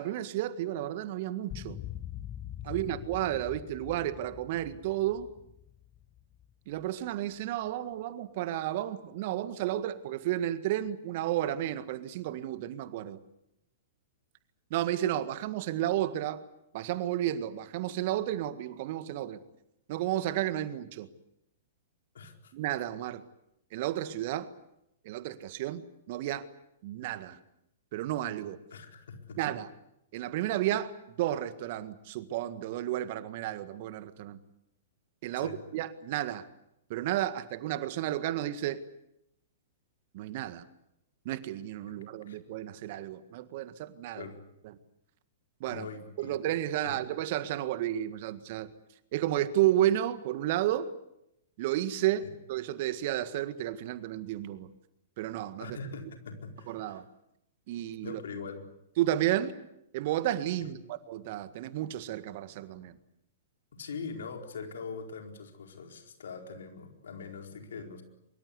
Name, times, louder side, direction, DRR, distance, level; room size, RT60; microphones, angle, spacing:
voice 1, 0.0-1.8 2.6-5.3 6.7-13.2 14.7-16.4 16.7-19.4 19.9-21.1 22.5-23.2 23.7-24.5 25.1-26.5 26.8-27.4 27.9-28.6 29.4-29.7 30.1-30.9 31.2-34.4 35.2-36.4 36.9-38.8 40.1-40.6 41.3-44.3 45.6-45.9 46.2-48.7 49.1-50.9 51.6-54.7 55.2-55.8 56.7-57.0 57.7-58.2 59.0-59.5 59.9-62.9, right 13 dB, 50° right, 12 dB, 1.7 m, -32 dB
sound 1, 1.5-6.9, left 11 dB, 30° left, 1.0 m, -44 dB
voice 2, 22.1-22.5 28.7-29.4 35.3-35.6 41.9-42.0 42.3-42.4 44.1-44.4 45.7-46.4 46.8-47.0 52.2-52.3 55.6-57.0 58.0-58.6 60.6-60.7 63.7-68.0, left 5 dB, 65° left, 4 dB, 4.3 m, -42 dB
24.5 x 23.0 x 8.3 m, 0.82 s
figure-of-eight pair, 110°, 0 cm